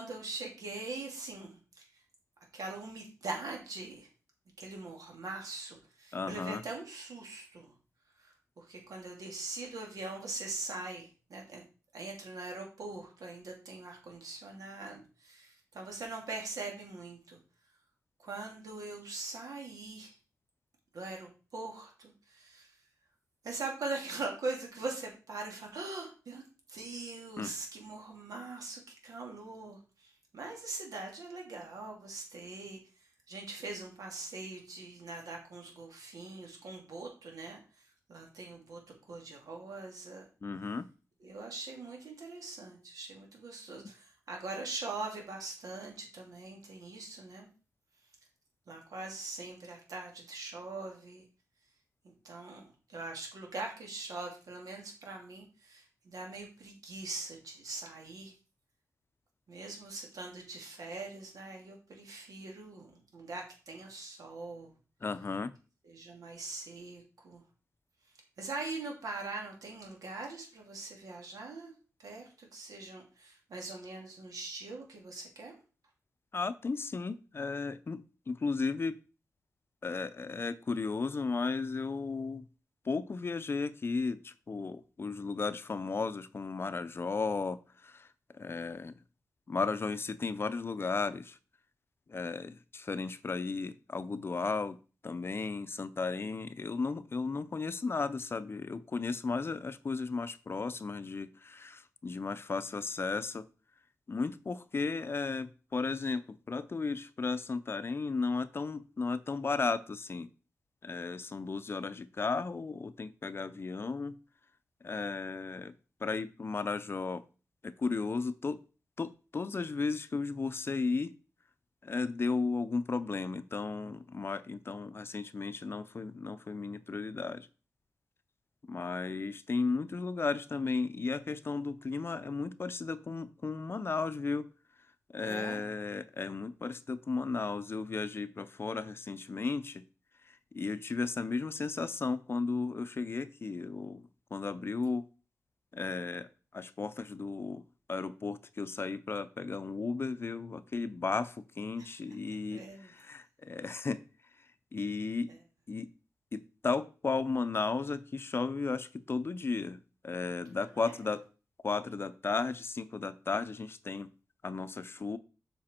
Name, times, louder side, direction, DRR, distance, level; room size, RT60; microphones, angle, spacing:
voice 1, 0.0-2.0 2.5-4.1 4.6-7.7 8.2-11.6 11.9-17.4 18.2-20.2 20.9-22.8 23.4-26.4 26.7-38.8 39.1-40.3 41.2-47.5 48.7-51.2 52.2-58.3 59.5-64.7 65.8-67.4 68.4-71.7 72.0-75.6 135.2-135.6 151.8-152.0 152.5-152.9 155.3-155.4 160.8-161.1, right 3 dB, 80° right, 1 dB, 2.6 m, -42 dB
voice 2, 6.1-6.6 27.4-27.5 40.4-40.9 65.0-65.5 76.3-79.0 79.8-82.5 82.8-88.1 88.3-88.9 89.5-91.4 92.1-94.8 95.0-103.5 104.1-110.3 110.8-114.1 114.8-115.7 116.0-117.2 117.6-118.6 119.0-121.1 121.8-127.5 128.7-134.5 135.1-139.8 140.3-145.0 145.7-147.6 147.9-154.0 154.7-155.3 155.7-155.9 156.3-159.8 160.0-161.2 161.6-164.1 164.4-165.2, left 4 dB, 40° left, 14 dB, 0.5 m, -35 dB
7.5 x 5.1 x 4.4 m, 0.35 s
cardioid pair, 80°, 6 cm